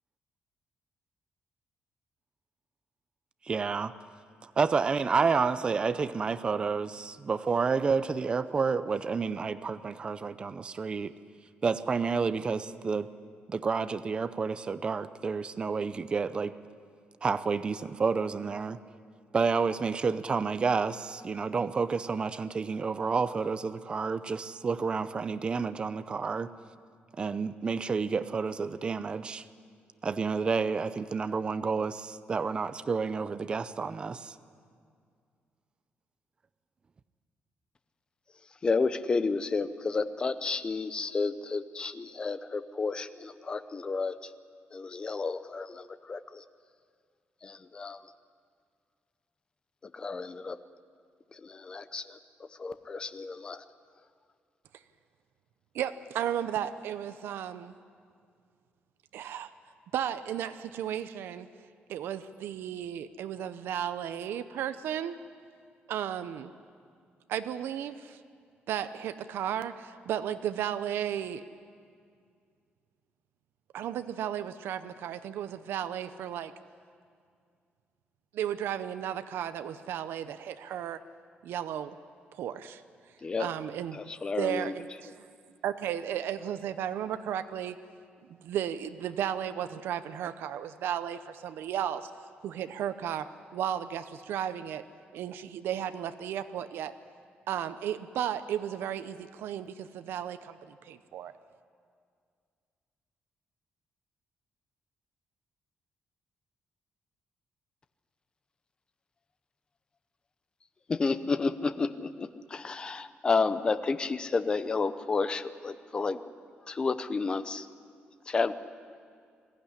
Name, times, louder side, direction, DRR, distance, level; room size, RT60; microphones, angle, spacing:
voice 1, 3.4-3.9 4.4-11.1 11.6-13.1 13.5-16.5 17.2-18.8 19.3-26.5 27.2-29.4 30.0-34.3, right 5 dB, 25° right, 13 dB, 0.5 m, -30 dB
voice 2, 38.6-44.3 44.7-46.4 47.4-48.1 49.8-50.6 51.3-53.6 83.2-83.5 83.9-84.8 110.9-116.2 116.6-117.7 118.3-118.5, left 4 dB, 25° left, 12 dB, 0.7 m, -31 dB
voice 3, 55.7-57.7 59.1-59.5 59.9-61.5 61.9-65.2 65.9-66.5 67.3-68.2 68.7-71.4 73.7-76.5 78.3-81.0 81.4-82.0 82.3-82.8 83.4-84.0 84.4-85.2 85.6-87.8 88.4-92.1 92.4-93.3 93.5-94.8 95.1-96.9 97.5-101.3, right 10 dB, 85° right, 11 dB, 0.7 m, -34 dB
21.5 x 15.0 x 10.0 m, 2.2 s
cardioid pair, 160°, 4 cm